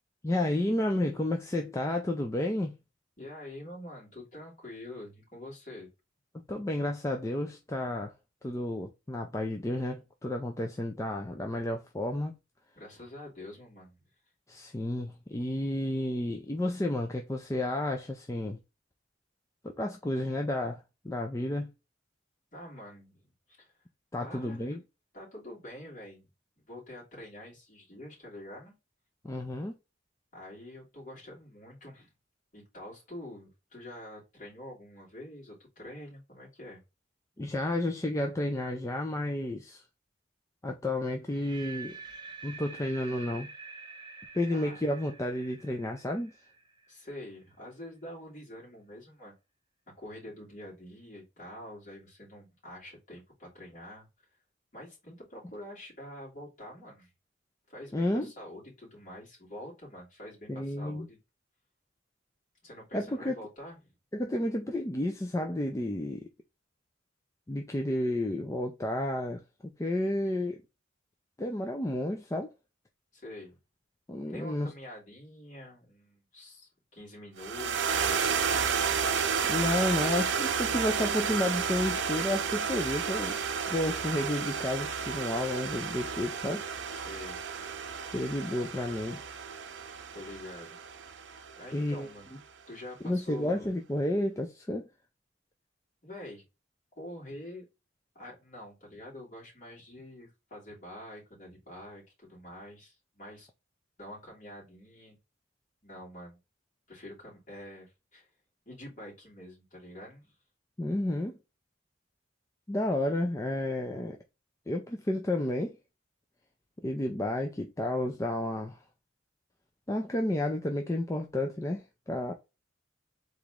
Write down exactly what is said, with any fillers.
E aí, meu amigo, como é que você tá? Tudo bem? E aí, meu mano, tudo tranquilo? E com você? Eu tô bem, graças a Deus. Tá tudo na paz de Deus, né? Tudo acontecendo da, da melhor forma. Graças a Deus, meu mano. Sim. E, e você, mano, o que é que você acha, assim, sobre as coisas, né, da, da vida? Ah, mano, Tá tudo tá, bem? tá tudo bem, velho. Voltei a treinar esses dias, tá ligado? Uhum. Aí eu tô gostando muito e tal. Tu, tu já treinou alguma vez? Ou tu treina? Como é que é? Já, já cheguei a treinar já, mas atualmente não tô treinando, não. Perdi meio Ah, que a vontade de treinar, sabe? sei. Às vezes dá um desânimo mesmo, mano. A corrida do dia a dia e tal, aí você não acha tempo pra treinar. Mas tenta procurar ach- ah, voltar, mano. Faz bem pra Hum? saúde e tudo mais. Volta, mano. Faz bem pra Sim. saúde. Você não É pensa não porque em voltar? é que eu tenho muita preguiça, sabe, de, de, de querer voltar, porque demora muito, sabe? Sei. Tem uma Não, caminhadinha, uns quinze minutos. não, não, acho que se eu tivesse a oportunidade de ter um esteiro, acho que eu seria, que eu gosto de correr de casa assistindo um aula, um vídeo do tempo, sabe? Sei, Seria de boa pra mim. tô ligado. Aí então, E mano, tu já você gosta passou. de correr, tá certo? Véi, correr. Ah, não, tá ligado? Eu gosto mais de fazer bike, andar de bike e tudo mais. Mas dar uma caminhadinha. Não, mano. Prefiro cam... é, ir de bike mesmo, tá ligado? Uhum, da hora. É, eu prefiro também ir de bike e tal, dar uma, dar uma caminhada também, que é importante, né? Pra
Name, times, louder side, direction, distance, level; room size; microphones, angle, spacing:
voice 1, 0.2-2.7 6.5-8.1 8.4-12.3 14.5-18.6 19.6-21.7 24.1-24.8 29.2-29.7 37.4-39.8 40.6-41.9 42.4-43.5 44.3-46.3 57.9-58.3 60.5-61.1 62.9-63.4 64.1-66.3 67.5-69.4 69.8-70.6 71.4-72.5 74.1-74.7 79.5-83.4 83.7-86.7 88.1-89.2 91.7-92.1 93.0-94.9 110.8-111.4 112.7-114.2 114.7-115.8 116.8-118.8 119.9-122.3, left 1 dB, 15° left, 0.4 m, -31 dB
voice 2, 3.2-5.9 12.8-14.0 22.5-23.2 23.6-23.7 24.2-24.8 25.1-26.2 26.6-28.7 30.3-32.1 32.5-36.8 44.5-44.8 46.9-49.3 50.0-54.1 54.7-57.1 57.7-61.2 62.6-63.9 73.1-73.6 74.3-78.7 86.9-87.5 90.1-90.8 91.5-92.3 92.7-93.7 96.0-96.4 97.0-97.6 98.1-103.5 104.0-105.2 105.8-106.4 106.9-108.2 108.7-110.3, left 1 dB, 45° left, 2.7 m, -46 dB
sound 1, 41.2-47.3, right 4 dB, 25° right, 0.7 m, -47 dB
sound 2, 77.4-91.8, right 6 dB, 70° right, 0.5 m, -32 dB
4.0 x 3.1 x 3.5 m
head